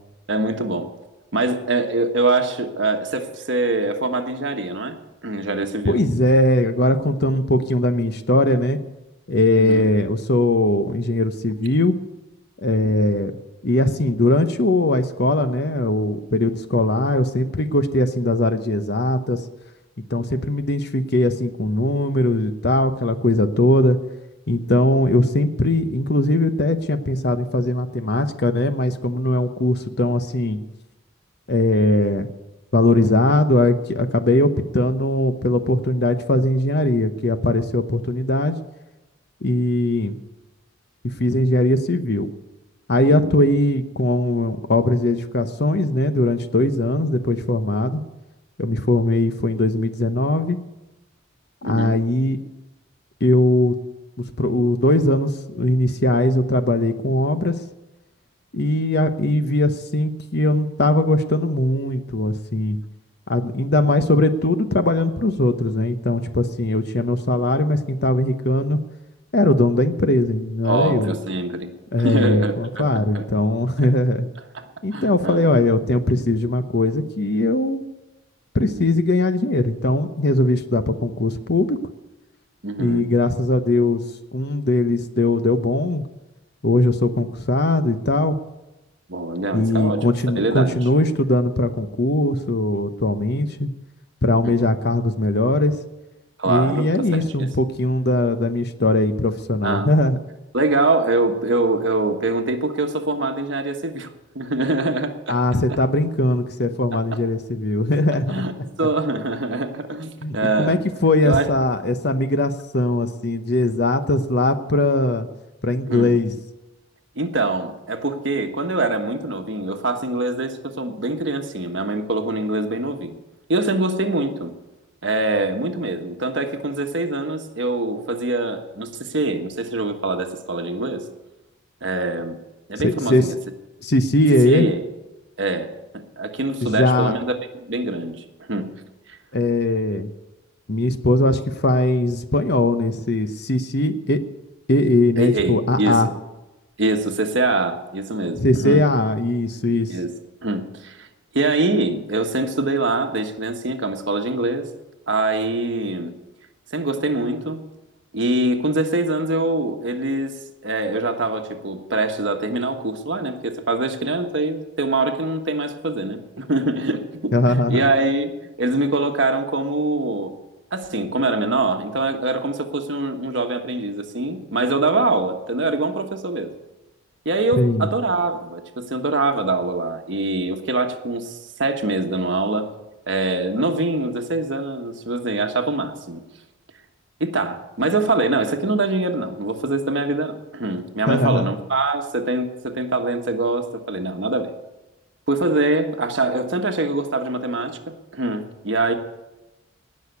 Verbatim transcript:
É muito bom. Mas é, eu, eu acho. é, Você, você é formado em engenharia, não é? Engenharia civil. Pois é, agora contando um pouquinho da minha história, né? É, eu Uhum. sou engenheiro civil, é, e assim, durante o- a escola, né, o período escolar, eu sempre gostei assim das áreas de exatas, então sempre me identifiquei assim com números e tal, aquela coisa toda. Então eu sempre, inclusive, eu até tinha pensado em fazer matemática, né? Mas como não é um curso tão assim é, valorizado, aí que- acabei optando pela oportunidade de fazer engenharia, que apareceu a oportunidade e, e fiz engenharia civil. Aí atuei com obras e edificações, né, durante dois anos depois de formado. Eu me formei foi em dois mil e dezenove. Uhum. Aí eu os, pro- os dois anos iniciais eu trabalhei com obras e, a- e vi assim que eu não estava gostando muito, assim, a- ainda mais, sobretudo, trabalhando para os outros, né? Então, tipo assim, eu tinha meu salário, mas quem estava enricando era o dono da empresa, não era Óbvio, eu. sempre. É, claro, então, então eu falei, olha, eu tenho preciso de uma coisa que eu precise ganhar dinheiro. Então, resolvi estudar para concurso público. E Uhum. graças a Deus, um deles deu, deu bom. Hoje eu sou concursado e tal. Bom, não, isso é E ótimo, continu, estabilidade. continuo estudando para concurso atualmente, para almejar Uhum. cargos melhores. E Claro, é tá isso, um certíssimo. pouquinho da, da minha história aí profissional. Ah, legal, eu, eu, eu perguntei porque eu sou formado em engenharia civil. Ah, você tá brincando que você é formado em engenharia civil. Sou. E como é que É, foi eu acho. essa, essa migração assim de exatas lá para para hum. inglês? Então, é porque quando eu era muito novinho, eu faço inglês desde que eu sou bem criancinha. Minha mãe me colocou no inglês bem novinho. E eu sempre gostei muito. É, muito mesmo. Tanto é que com dezesseis anos eu fazia no C C E. Não sei se você já ouviu falar dessa escola de inglês. É bem famosinha. Cici é ele? C C E. É. Aqui no Sudeste, pelo menos, Já é bem, bem grande. Hum. é, minha esposa eu acho que faz espanhol nesse Cici e, e, e, né? Tipo Errei. A Isso. A. Isso, C C A. Isso mesmo. Hum. C C A, isso, isso. Isso. Hum. E aí, eu sempre estudei lá, desde criancinha, que é uma escola de inglês. Aí, sempre gostei muito. E com dezesseis anos, eu, eles, é, eu já estava, tipo, prestes a terminar o curso lá, né? Porque você faz desde criança e tem uma hora que não tem mais o que fazer, né? E aí, eles me colocaram como, assim, como eu era menor, então era como se eu fosse um, um jovem aprendiz, assim, mas eu dava aula, entendeu? Era igual um professor mesmo. E aí eu Sei. adorava, tipo assim, eu adorava dar aula lá. E eu fiquei lá, tipo, uns sete meses dando aula, é, novinho, dezesseis anos, tipo assim, achava o máximo. E tá, mas eu falei, não, isso aqui não dá dinheiro não, não vou fazer isso da minha vida não. Hum. Minha mãe falou, não faz, você tem, você tem talento, você gosta. Eu falei, não, nada a ver. Fui fazer, achar, eu sempre achei que eu gostava de matemática, hum. E aí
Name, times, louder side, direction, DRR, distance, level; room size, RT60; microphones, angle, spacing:
voice 1, 0.3-0.9 1.3-5.0 5.2-6.0 9.6-9.9 12.8-12.9 43.1-43.4 51.6-52.0 70.6-73.3 74.5-75.4 78.7-78.8 82.6-83.1 89.1-90.0 90.3-90.8 94.4-94.5 96.4-97.5 99.6-99.9 100.5-104.1 104.3-105.4 105.7-105.8 106.9-107.2 108.3-110.8 111.2-111.5 115.9-116.2 117.2-123.2 123.5-124.5 125.0-131.1 131.8-132.4 132.7-133.4 134.4-134.8 135.4-138.2 138.5-138.7 139.1-139.2 145.2-146.2 146.8-148.9 149.9-150.1 150.4-151.1 151.3-154.6 155.1-156.1 156.7-157.6 158.1-160.3 160.6-168.3 168.6-170.3 170.7-176.5 177.2-182.7 183.1-186.2 187.2-194.5 195.3-198.9, right 2 dB, 60° right, 6 dB, 1.4 m, -23 dB
voice 2, 5.8-8.8 9.3-12.0 12.6-13.3 13.6-19.4 20.1-24.0 24.5-30.6 31.5-32.3 32.7-38.6 39.4-40.2 41.0-42.3 42.9-48.0 48.6-50.6 51.6-52.4 53.2-53.8 54.4-57.6 58.5-62.8 63.3-68.8 69.3-71.1 71.9-74.3 74.8-77.8 78.5-81.8 82.8-84.0 84.3-86.0 86.6-88.4 89.5-93.7 94.2-95.8 96.5-100.2 105.3-108.4 110.2-115.3 115.6-116.3 132.8-133.2 133.8-134.7 136.6-137.1 139.3-140.1 140.7-144.2 144.7-146.1 148.4-149.9 167.3-167.8 177.6-177.9 191.1-191.5, left 1 dB, 50° left, 11 dB, 0.9 m, -20 dB
18.5 x 6.5 x 8.2 m, 1.0 s
head